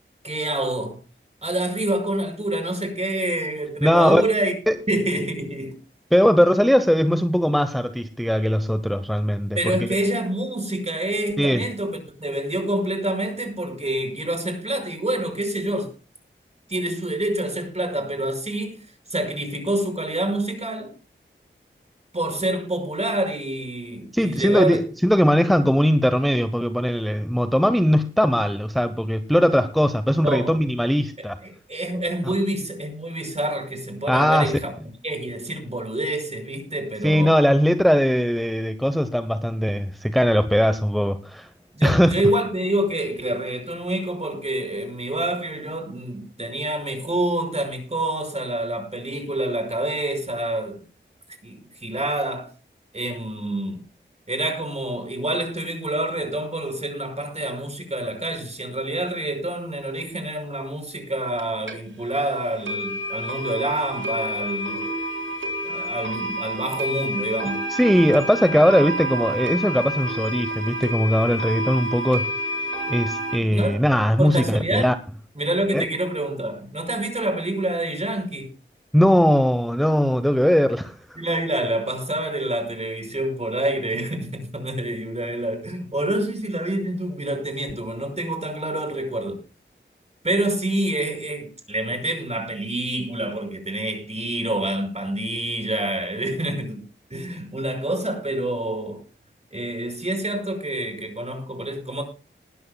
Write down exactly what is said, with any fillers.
¿Qué hago? A la arriba con altura, no sé qué, No, bueno, trepadura y... eh, pero bueno, pero Rosalía se ve- es un poco más artística que los otros realmente, Pero es porque que ella es música, es sí, talento, pero se vendió completamente porque quiero hacer plata. Y bueno, qué sé yo, tiene su derecho a hacer plata, pero así sacrificó su calidad musical por ser popular y, sí, y siento que, llevar... ti- siento que manejan como un intermedio, porque ponerle Motomami no está mal, o sea, porque explora otras cosas, pero es un reggaetón No, minimalista. es, es muy, biz- es muy bizarro que se pone a hablar Ah, en sí. japonés y decir boludeces, ¿viste? Sí, no, Pero las letras de, de, de cosas están bastante, se caen a los pedazos un poco. yo, yo igual te digo que, que reggaetón ubico porque en mi barrio yo mm, tenía mis juntas, mis cosas, la, la película en la cabeza, gi- gilada. em, Era como, igual estoy vinculado al reggaetón por ser una parte de la música de la calle. Si en realidad el reggaetón en origen era una música vinculada al, al mundo del AMPA, al, al, al bajo mundo, digamos. Sí, pasa que ahora, viste, como, eh, eso capaz en su origen, viste, como que ahora el reggaetón un poco es, eh, ¿No? nada, es Por música de casualidad, pelada. mirá lo que te ¿Eh? quiero preguntar. ¿No te has visto la película de Yankee? No, no, tengo que verla. La, la, la pasaban en la televisión por aire. Una vez la- O no sé si la vi en YouTube, mirá, te miento, pero no tengo tan claro el recuerdo. Pero sí, eh, eh, le meten una película porque tenés tiro, ban- pandilla, una cosa, pero eh, sí es cierto que, que conozco por eso.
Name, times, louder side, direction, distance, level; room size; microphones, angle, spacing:
voice 1, 0.2-1.0 1.4-4.5 4.9-5.8 9.6-15.9 16.7-18.8 19.1-20.9 22.1-24.8 30.2-30.6 31.2-34.7 35.0-37.3 41.7-50.8 51.4-52.5 52.9-53.8 54.3-64.8 65.6-67.6 73.5-73.8 74.2-75.0 75.4-78.5 81.2-89.4 90.2-96.8 97.1-99.0 99.5-102.0, right 1 dB, 35° right, 5.6 m, -27 dB
voice 2, 3.8-4.2 4.7-4.8 6.1-9.9 11.4-11.6 24.1-31.4 34.1-34.5 37.0-41.5 41.8-42.1 67.7-72.3 72.9-74.9 75.7-75.8 78.9-81.0, equal, ahead, 0.8 m, -20 dB
sound 1, 61.4-61.5 61.7-61.8 62.2-62.3 62.7-73.4, right 1 dB, 70° right, 3.8 m, -29 dB
20.0 x 13.5 x 2.3 m
wide cardioid pair, 85°, 20 cm